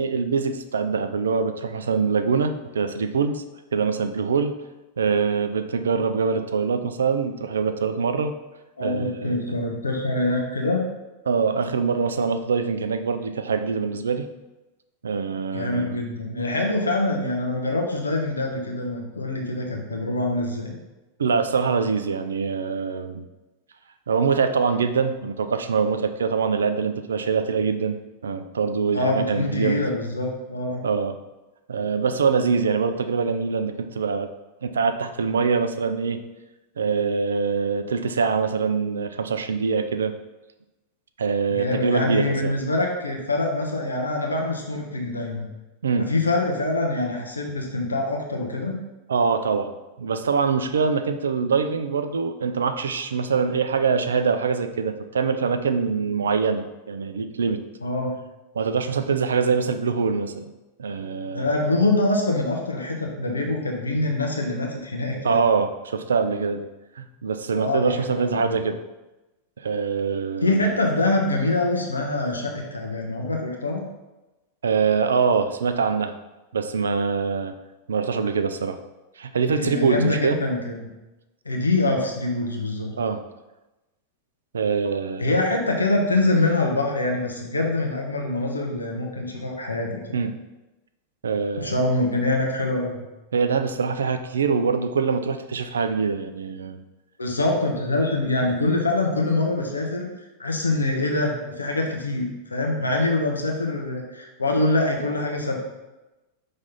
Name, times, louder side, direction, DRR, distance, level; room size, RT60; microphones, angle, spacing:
voice 1, 0.0-3.4 3.7-4.5 5.0-8.3 8.8-9.4 11.3-14.3 15.0-16.0 21.2-23.2 24.1-29.8 30.8-31.2 31.7-34.3 34.6-36.2 36.8-40.1 41.2-42.5 45.8-46.1 49.1-49.7 50.0-57.6 58.5-60.5 60.8-61.4 65.2-66.7 67.0-68.8 69.6-70.6 74.6-76.1 76.5-77.5 77.9-78.8 79.2-80.4 83.0-83.2 84.5-85.4 90.1-90.3 91.2-91.8 93.3-96.8 102.8-102.9, right 5 dB, 70° right, 8 dB, 0.5 m, -24 dB
voice 2, 8.8-10.8 15.5-20.7 28.9-30.8 41.5-45.5 46.0-48.8 57.8-58.1 61.3-65.4 67.5-68.6 70.4-73.8 79.5-80.9 81.4-82.9 85.2-90.1 91.6-93.0 97.2-100.1 100.4-105.6, left 2 dB, 80° left, 0 dB, 1.0 m, -24 dB
6.0 x 3.3 x 5.5 m, 1.1 s
figure-of-eight pair, 90°, 0 cm